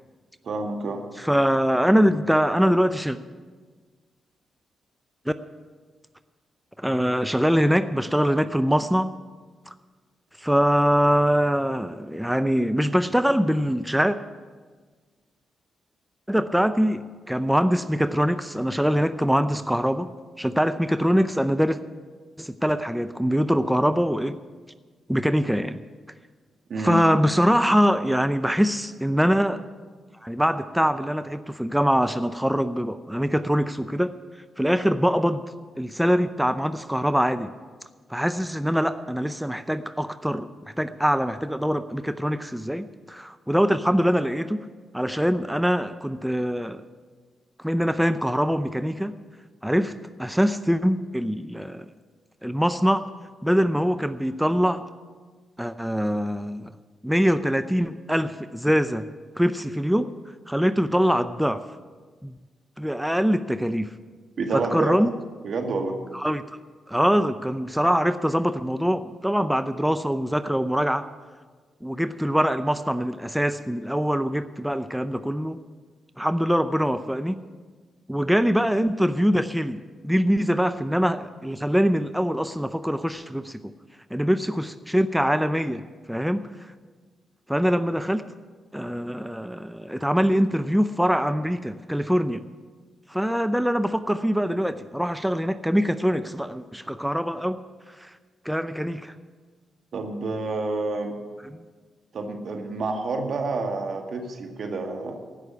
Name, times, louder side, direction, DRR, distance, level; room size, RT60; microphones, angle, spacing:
voice 1, 0.4-1.0 26.7-27.0 64.4-65.0 65.4-65.9 99.9-101.1 102.1-105.2, right 3 dB, 65° right, 4 dB, 2.0 m, -28 dB
voice 2, 1.2-3.2 5.3-5.4 6.8-9.1 9.7-9.8 10.4-14.2 16.3-20.1 20.4-21.8 22.4-24.4 25.1-25.8 26.8-29.6 30.2-34.1 34.6-35.4 35.8-37.5 38.1-40.5 40.8-44.6 44.9-46.8 47.6-49.1 49.6-51.9 52.4-53.0 53.4-54.8 55.6-56.7 57.0-59.0 59.4-60.1 60.5-61.6 62.2-62.3 62.8-63.9 64.5-65.1 66.1-66.4 66.9-71.0 71.8-75.6 76.2-77.4 78.1-83.7 84.1-85.8 86.1-86.4 87.5-88.2 88.7-92.4 93.1-97.6 98.0-98.1 98.4-99.1 101.4-101.6, equal, 5° right, 11 dB, 0.6 m, -23 dB
16.0 x 6.2 x 9.6 m, 1.4 s
supercardioid pair, 50°, 0 cm